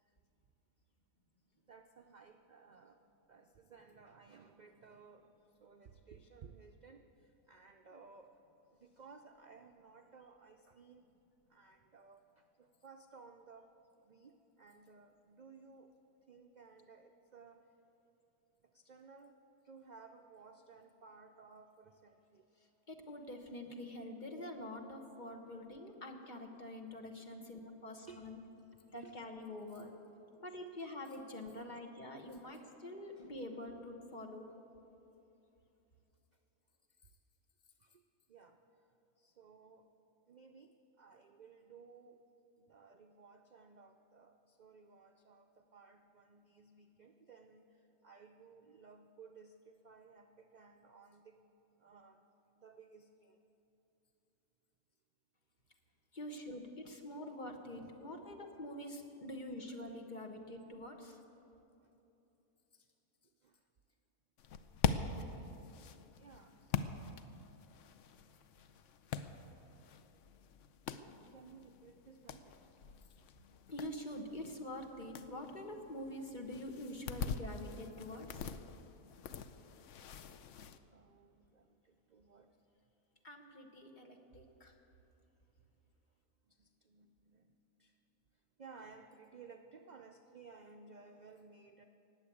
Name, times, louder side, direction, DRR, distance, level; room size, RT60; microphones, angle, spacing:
voice 1, 1.7-3.0 3.3-5.3 5.6-8.3 8.7-11.0 11.5-13.7 14.0-15.9 16.3-17.7 18.7-19.3 19.6-22.5 28.1-28.4 28.7-29.2 29.7-29.8 31.1-31.2 32.3-32.6 33.1-33.6 37.0-37.2 37.6-38.0 38.3-38.6 39.2-39.9 40.3-42.2 42.6-51.4 51.8-52.2 52.6-53.4 57.1-57.2 57.7-57.8 58.6-58.8 62.7-62.9 63.2-63.6 66.2-67.2 71.3-72.6 73.0-73.2 80.9-82.5 86.5-87.9 88.6-91.8, right 5 dB, 65° right, 5 dB, 0.4 m, -58 dB
voice 2, 22.9-28.4 28.9-29.9 30.4-34.5 56.1-61.2 73.7-78.4 83.2-84.8, left 1 dB, 35° left, 3 dB, 1.2 m, -46 dB
sound 1, 64.4-80.8, left 6 dB, 65° left, 0.9 m, -43 dB
19.0 x 7.7 x 8.4 m, 3.0 s
omnidirectional pair, 1.5 m